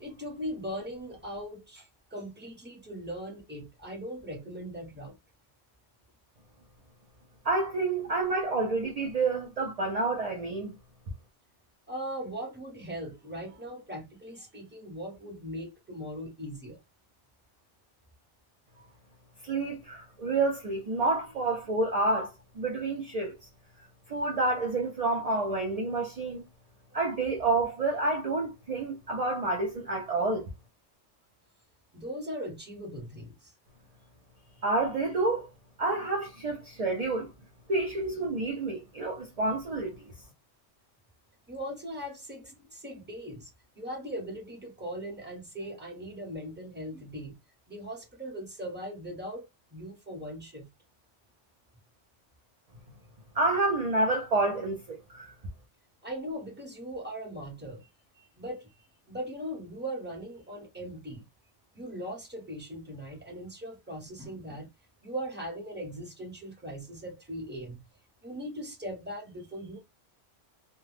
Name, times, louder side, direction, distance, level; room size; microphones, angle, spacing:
voice 1, 0.0-5.2 11.9-16.8 31.9-33.5 41.5-43.5 43.7-47.4 47.7-50.7 56.0-61.3 61.7-64.7 65.0-67.8 68.2-69.8, equal, 10° right, 0.9 m, -39 dB
voice 2, 7.4-10.8 19.4-23.4 24.1-26.4 26.9-30.5 34.6-35.5 35.8-37.3 37.7-40.0 53.3-55.3, right 2 dB, 45° right, 0.5 m, -29 dB
2.2 x 2.2 x 3.2 m
omnidirectional pair, 1.3 m